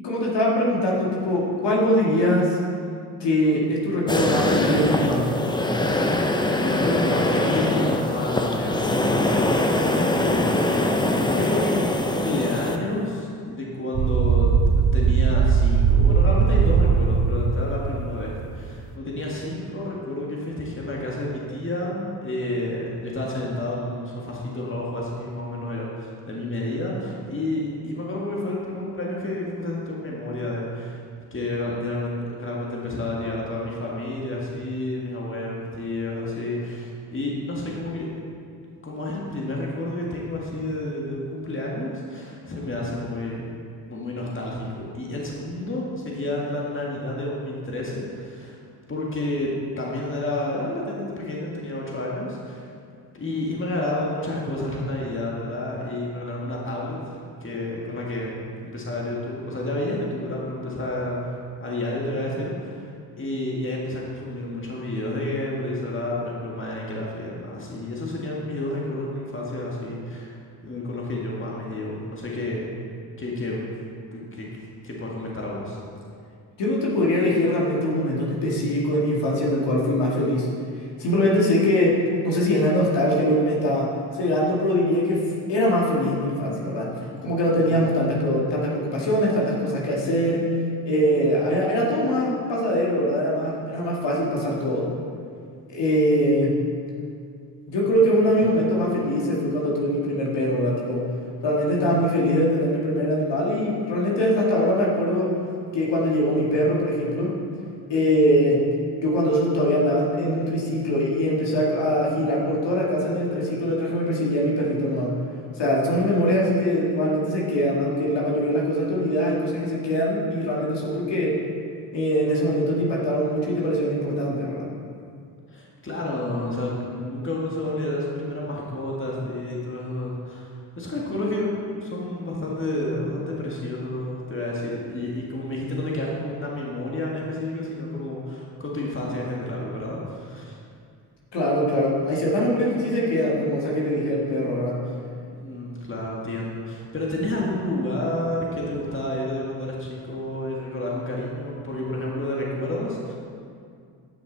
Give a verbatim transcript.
Como te estaba preguntando, tipo, ¿cuál vos dirías que es tu recuerdo más bonito de tu infancia? Cumpleaños de cuando tenía cinco. Bueno, realmente hay dos recuerdos, pero esta es la primera vez. Cuando tenía cinco, recuerdo que festejé en la casa de mi tía. Eh, yo estaba sentado en un sofacito rojo, así más o menos era de mi medida. Y, y me acuerdo que fue el primer cumpleaños que justamente tengo memoria de que realmente, realmente empezaba a llegar a toda mi familia, así, mis abuelos, mis tías, así. Y no sé, como que, como es el primer recuerdo que tengo así de, de un cumpleaños, se me hace muy, muy, muy nostálgico. Y el segundo sería la Navidad de dos mil trece, porque también era, era relativamente pequeño, tenía ocho años, y, y me regalaron muchas cosas en Navidad, ¿verdad? Y me regalaron una tablet que, con la que empezaba YouTube, o sea, ya veía YouTube, ¿verdad? Pero empezaba a diario, te voy a decir, y, y ahí empecé a consumir muchos videos de gameplays, ¿verdad? Por ejemplo, Minecraft y demás, así. Y esos serían mis dos recuerdos de mi infancia, así, con los que yo más me llevo. No sé qué, qué, qué, qué, qué puedes comentar a vos. Yo no te podría elegir realmente un momento específico de mi infancia en el cual fui más feliz. Simplemente sé que, no sé si es la nostalgia que me está cegando, pero diría que f- era más feliz en mi infancia, ¿verdad? Como que no teníamos tantas, pro- tantas preocupaciones, tantas cosas que hacer. Eh, era, era todo más pasadero, ¿verdad? Era más, era más fácil pasar todo. Eh, yo creo que uno de mis momentos más felices fue cuando tuve mi primer perro, ¿verdad? Tipo, realmente estaba muy feliz de tener mi primer animal y realmente hasta ahora me acuerdo que cuando llegó mi perro, por ejemplo, eh, yo cuando yo todavía andaba en un triciclo y, y empecé a, a girar por toda la casa en el triciclo, le traje me perseguía a mi perrito hermano. O sea, son memorias así que realmente se quedan, aunque la mayoría de las cosas te olvidas, hay cosas que se quedan y realmente son porque eh, en ese momento te impactaron mucho y te parecieron importantes, ¿verdad? Claro, o sea, nunca uno se va a olvidar de sus primeras mascotas y todos esos. Esos recuerdos que son bastante, bastante preciosos, te voy a decir. Y, y como me dijiste, no te quedas con una memoria en específico, sino como con tu infancia en general, ¿verdad? Claro, claro. Hay ciertas memorias que sí se quedan, como esa que te dije del perro, ¿verdad? Mm, claro, entiendo. Pero ¿tenés algún lugar que te gustaba ir de cuando eras chico y recordás con cariño? Porque, por ejemplo, de recuerdos,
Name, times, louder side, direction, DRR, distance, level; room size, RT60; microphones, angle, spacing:
voice 1, 0.0-2.6 3.2-5.4 76.6-80.5 81.0-86.9 87.2-90.5 90.9-94.9 95.7-96.6 97.7-101.1 101.4-105.3 105.7-107.4 107.9-108.6 109.0-115.2 115.5-121.4 121.9-124.7 141.3-144.9, equal, 55° left, -4 dB, 2.3 m, -22 dB
sound 1, 4.1-12.8, left 1 dB, 10° left, 0.7 m, -23 dB
voice 2, 6.6-9.6 9.9-14.5 14.8-31.0 31.3-38.1 38.8-43.5 43.9-48.6 48.9-52.7 53.1-58.3 58.6-61.3 61.6-62.9 63.2-70.4 70.6-72.7 73.2-73.7 74.1-74.5 74.8-75.8 87.5-87.9 125.5-131.5 131.8-140.6 145.4-153.1, left 1 dB, 25° left, -3 dB, 1.9 m, -30 dB
sound 2, 13.9-18.6, right 6 dB, 40° right, 0.7 m, -19 dB
11.5 x 6.0 x 4.1 m, 2.3 s
hypercardioid pair, 45°, 50 cm